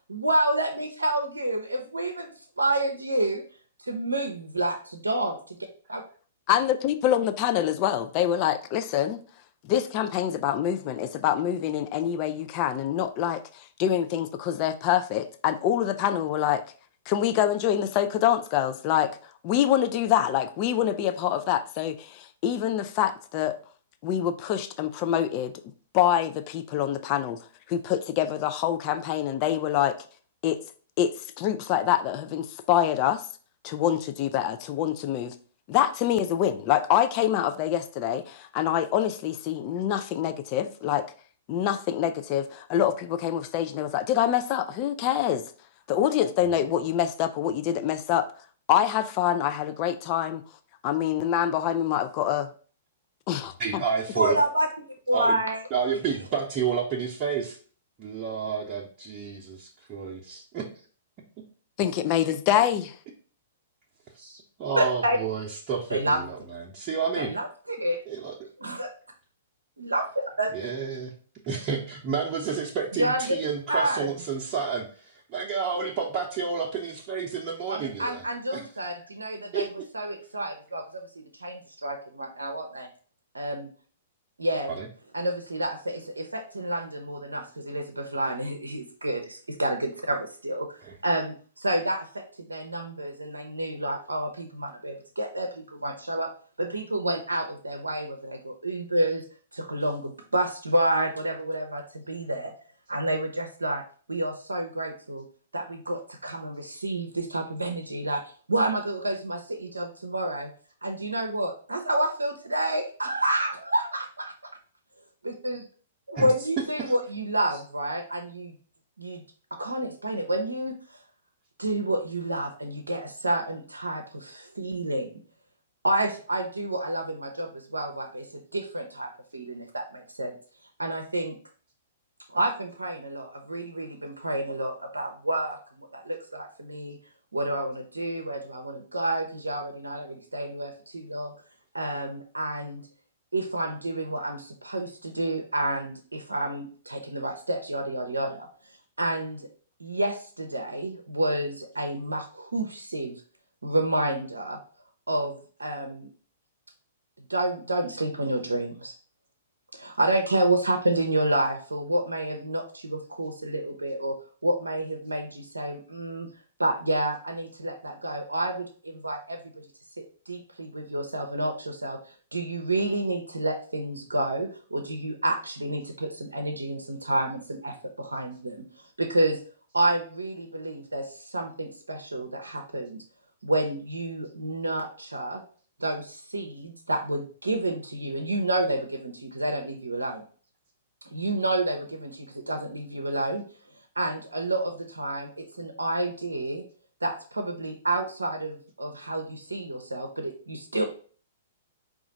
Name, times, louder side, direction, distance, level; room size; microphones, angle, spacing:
voice 1, 0.1-3.4 3.8-5.6 5.9-6.0 54.1-54.7 55.1-55.6 64.8-65.2 65.9-66.2 67.2-68.0 68.6-68.9 69.8-70.5 73.0-73.3 73.7-74.1 77.7-79.7 79.9-82.9 83.3-83.7 84.4-84.8 85.1-96.3 96.6-99.2 99.5-102.5 102.9-103.8 104.1-105.2 105.5-108.2 108.5-110.5 110.8-114.3 115.2-115.7 116.1-118.5 119.0-119.2 119.6-120.7 121.6-125.1 125.8-128.3 128.5-130.4 130.8-131.4 132.3-137.0 137.3-141.3 141.7-142.8 143.3-148.5 149.0-149.5 149.8-153.2 153.6-154.6 155.1-156.1 157.3-158.9 159.7-164.2 164.4-166.3 166.6-169.7 170.0-172.0 172.3-178.7 179.0-179.4 179.7-183.0 183.4-185.4 185.8-190.2 191.1-193.4 194.0-196.6 197.0-200.8, right 1 dB, 80° right, 0.6 m, -29 dB
voice 2, 6.5-9.2 9.6-13.4 13.8-16.6 17.1-19.2 19.4-23.6 24.0-25.5 25.9-27.4 27.7-30.0 30.4-30.6 31.0-33.2 33.6-35.3 35.7-41.1 41.5-45.4 45.9-48.3 48.7-50.4 50.8-52.5 53.3-53.8 61.8-62.9, left 10 dB, 35° left, 0.4 m, -25 dB
voice 3, 53.6-54.4 55.1-55.4 55.7-57.6 58.0-59.3 59.9-60.6 64.1-67.3 68.1-68.3 70.5-71.1 71.4-78.2 78.5-78.6 79.5-79.7 84.8-84.9 90.8-90.9 116.1-116.3, right 6 dB, 30° right, 0.8 m, -30 dB
4.9 x 2.4 x 3.9 m
figure-of-eight pair, 115°, 0 cm